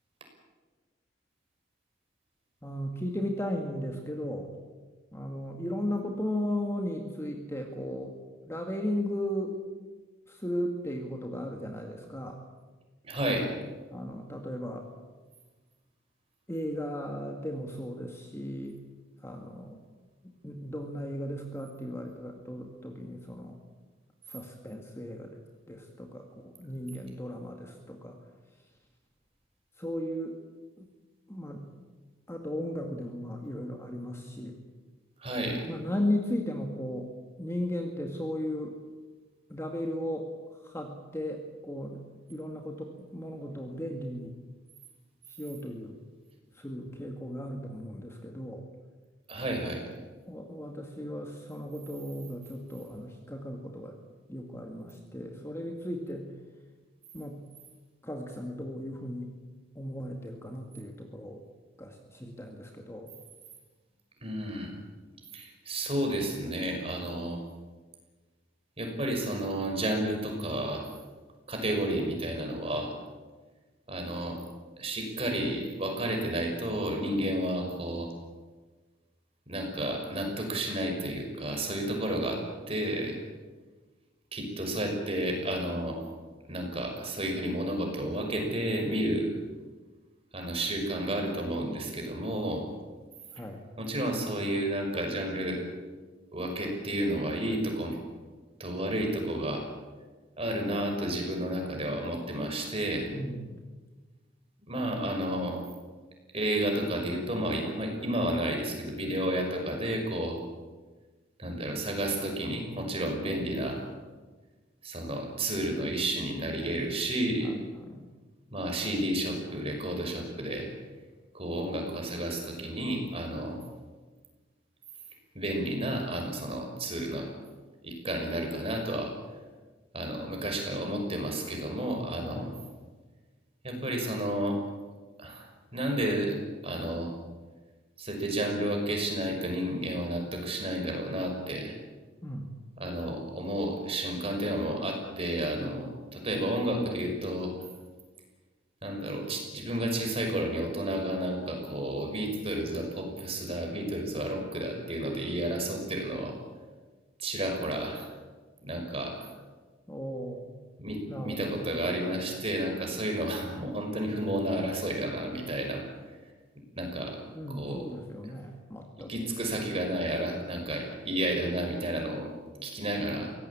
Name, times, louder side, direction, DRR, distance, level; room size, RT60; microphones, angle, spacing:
voice 1, 2.6-4.6 5.1-8.1 8.5-9.6 10.3-12.4 13.9-14.9 16.5-18.8 19.2-19.8 20.2-23.6 24.3-25.4 25.7-28.2 29.8-30.4 30.8-30.9 31.3-31.7 32.3-34.6 35.6-37.1 37.4-38.8 39.5-40.3 40.6-42.0 42.3-44.3 45.3-46.0 46.5-48.6 50.3-54.0 54.3-56.3 57.1-57.4 58.0-59.3 59.8-61.4 61.8-63.2 93.3-93.7 103.1-103.6 113.4-113.7 117.4-118.1 132.2-132.5 142.2-142.5 146.3-146.5 159.9-160.6 161.1-162.0 167.3-169.3, left 1 dB, 15° left, 2 dB, 2.0 m, -36 dB
voice 2, 13.0-13.5 35.2-35.7 49.3-49.8 64.2-64.7 65.3-67.4 68.8-70.9 71.5-72.9 73.9-74.4 74.8-78.1 79.5-82.4 82.7-83.2 84.3-86.1 86.5-89.3 90.3-92.7 93.8-95.6 96.3-98.0 98.6-99.6 100.4-103.1 104.7-105.6 106.3-110.4 111.4-113.8 114.8-117.5 118.5-120.7 121.3-123.6 125.3-127.3 127.8-129.1 129.9-132.5 133.6-134.6 135.2-136.3 136.6-137.2 138.0-141.7 142.8-147.5 148.8-156.3 157.2-158.1 158.6-159.3 160.8-165.8 166.8-167.2 167.6-167.8 169.1-172.3 172.6-173.3, right 1 dB, 30° right, 2 dB, 5.9 m, -31 dB
24.0 x 18.0 x 8.6 m, 1.3 s
head